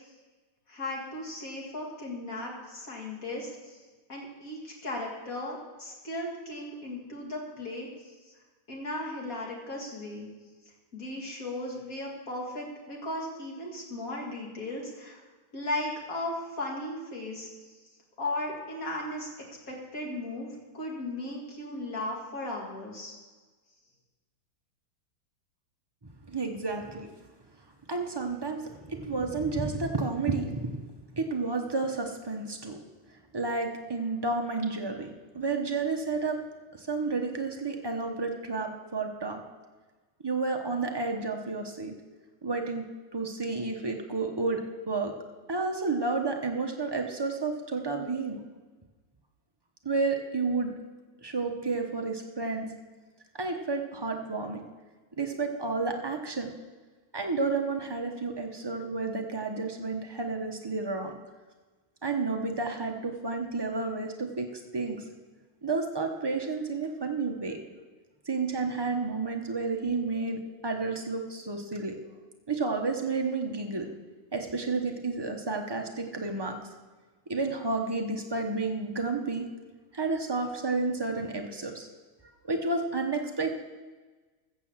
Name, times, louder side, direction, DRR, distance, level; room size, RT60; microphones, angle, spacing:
voice 1, 0.7-3.8 4.1-7.9 8.7-10.3 10.9-15.2 15.5-17.5 18.2-19.3 19.7-20.5 20.7-23.1, left 1 dB, 45° left, -1 dB, 2.8 m, -36 dB
voice 2, 26.3-27.1 27.9-30.6 31.1-32.8 33.3-35.1 35.3-36.4 36.7-39.4 40.2-41.9 42.4-45.1 45.5-48.4 49.8-50.7 51.2-52.7 53.3-54.6 55.2-56.5 57.1-61.1 62.0-65.0 65.6-67.6 68.3-71.9 72.5-73.9 74.3-76.7 77.3-79.5 79.9-81.9 82.4-83.6, right 3 dB, 40° right, 3 dB, 0.3 m, -31 dB
14.5 x 6.9 x 7.4 m, 1.3 s
omnidirectional pair, 2.2 m